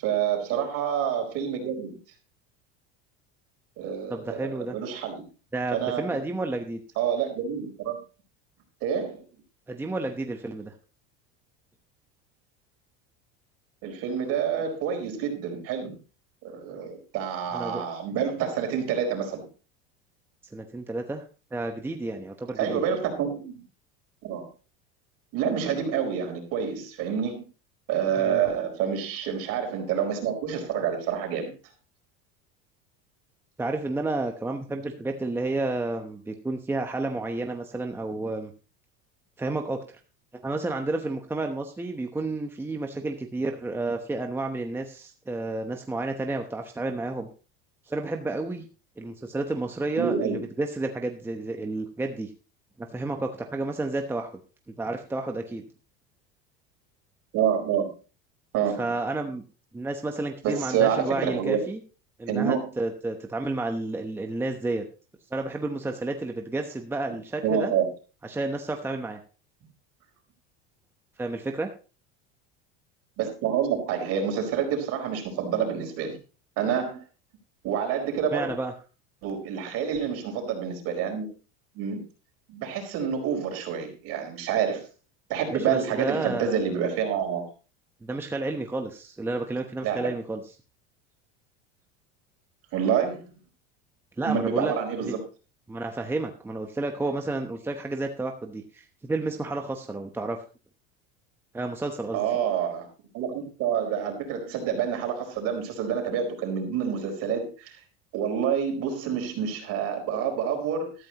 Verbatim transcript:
فبصراحة فيلم جامد، طب ده حلو آه، ده. ملوش حل. ده ده فيلم فأنا قديم ولا جديد؟ اه لا جميل بصراحة. ايه؟ قديم ولا جديد الفيلم ده؟ الفيلم ده كويس جدا، حلو. آه، انا ب... بتاع بقاله بتاع سنتين ثلاثة مثلا. سنتين ثلاثة ده جديد يعني، يعتبر ايوه جديد. بقاله بتاع اه لا مش قديم قوي يعني، كويس فاهمني. امم آه فمش مش عارف، انت لو ما سمعتوش اتفرج عليه بصراحة جامد. عارف ان انا كمان بحب الحاجات اللي هي بيكون فيها حالة معينة مثلا، او فاهمك اكتر. احنا مثلا عندنا في المجتمع المصري بيكون في مشاكل كتير، آه، في انواع من الناس، آه، ناس معينة تانية ما بتعرفش تتعامل معاهم. بس انا بحب قوي المسلسلات المصرية اللي بتجسد الحاجات زي, زي الحاجات دي. انا فاهمك اكتر حاجة مثلا زي التوحد. انت عارف التوحد اكيد. اه اه اه فانا م- الناس مثلا كتير ما بس عندهاش على الوعي فكرة هو الكافي انها ت- النوع ت- تتعامل مع ال- ال- الناس ديت، بس انا بحب المسلسلات اللي بتجسد بقى اه الشكل ده اه عشان الناس تعرف تتعامل معاه. فاهم الفكرة؟ بس هقول لك حاجة، هي المسلسلات دي بصراحة مش مفضلة بالنسبة لي انا. وعلى قد كده اشمعنى برضه بقى؟ الخيال اللي مش مفضل بالنسبة لي يعني. م- بحس انه اوفر شوية يعني، مش عارف. بحب ماشي، بقى بس ده الحاجات الفانتازيا اللي بيبقى فيها. ده مش خيال علمي خالص، اللي انا بكلمك فيه ده مش خيال علمي لا خالص. والله. لا، ما امال انا بيبقى بقول عبارة عن لك ايه بي... بالظبط؟ ما انا هفهمك. ما انا قلت لك هو مثلا قلت لك حاجه زي التوحد دي. في فيلم اسمه حاله خاصه لو تعرفه. آه مسلسل قصدي. اه حالة خاصة ده على فكرة، تصدق بقى ان حالة خاصة ده المسلسل ده انا تابعته، كان من ضمن المسلسلات. والله بص، مش مش هبقى بأفور.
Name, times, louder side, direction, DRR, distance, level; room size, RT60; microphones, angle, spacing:
voice 1, 0.0-2.0 3.8-5.3 5.7-6.0 7.0-8.0 8.8-9.2 13.8-16.0 16.4-19.5 22.6-23.6 24.2-24.4 25.3-27.4 27.9-31.5 50.0-50.4 57.3-57.9 58.5-58.8 60.4-61.6 62.3-62.6 67.4-67.9 73.2-76.1 76.6-77.0 77.6-78.5 79.2-81.3 81.7-82.0 82.5-84.8 85.3-87.4 89.8-90.1 92.7-93.3 94.3-95.2 102.1-102.9 103.1-107.8 108.1-110.9, right 8 dB, 50° right, 3 dB, 4.6 m, -27 dB
voice 2, 4.1-4.8 5.5-6.8 9.7-10.7 17.5-17.8 20.5-21.2 21.5-22.8 28.2-28.4 33.6-38.5 39.4-40.0 40.4-47.3 47.9-48.7 49.0-52.3 52.8-54.4 54.8-55.6 58.8-59.4 59.7-61.8 62.2-64.8 65.3-67.7 68.2-69.2 71.2-71.7 78.3-78.7 85.5-86.6 88.0-90.4 94.2-94.7 95.1-95.2 95.7-100.4 101.5-102.2, right 2 dB, 10° right, 4 dB, 1.0 m, -31 dB
13.5 x 13.0 x 3.0 m, 0.34 s
supercardioid pair, 140°, 30 cm